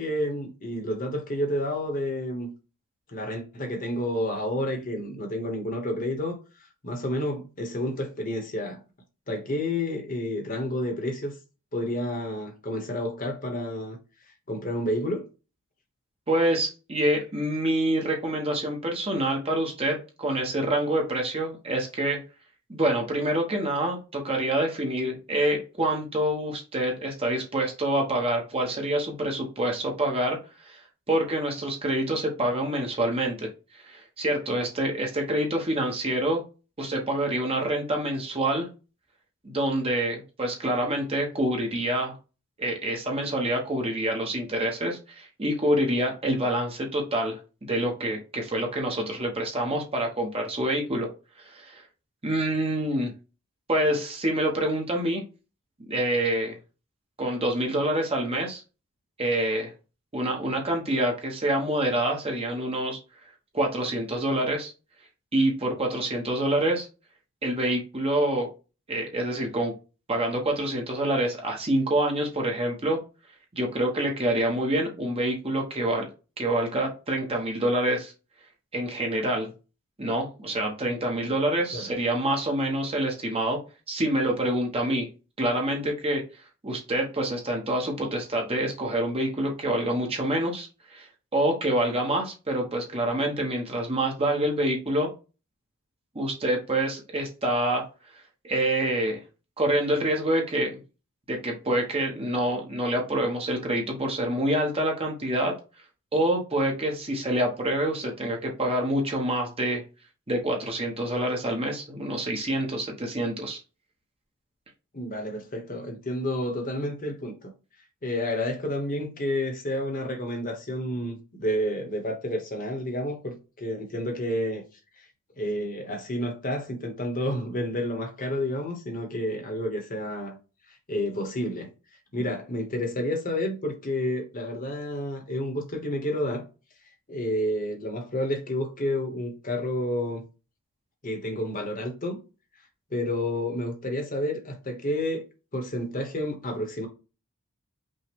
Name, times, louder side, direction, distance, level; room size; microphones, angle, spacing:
voice 1, 0.0-2.5 3.1-6.4 6.8-8.8 9.3-11.4 11.7-14.0 14.5-15.3 81.7-81.9 114.9-117.5 118.0-124.6 125.0-125.1 125.4-130.4 130.7-131.7 132.1-136.4 137.1-140.2 141.0-142.2 142.9-145.2 145.5-146.9, left 1 dB, 40° left, 1.2 m, -30 dB
voice 2, 16.3-22.2 22.7-30.4 30.6-36.4 36.8-38.7 39.4-42.1 42.6-51.1 51.4-51.8 52.2-53.1 53.7-55.2 55.9-56.6 57.2-58.6 59.2-59.7 60.1-63.0 63.5-64.7 65.3-66.9 67.4-68.5 68.9-69.7 70.1-73.0 73.5-76.1 76.4-78.1 78.7-79.5 80.0-83.6 83.9-85.1 85.4-86.2 86.6-95.1 96.1-97.9 98.4-99.2 99.6-100.8 101.3-105.5 106.1-109.8 110.3-113.6, right 1 dB, 25° right, 1.0 m, -26 dB
5.5 x 2.4 x 3.5 m
head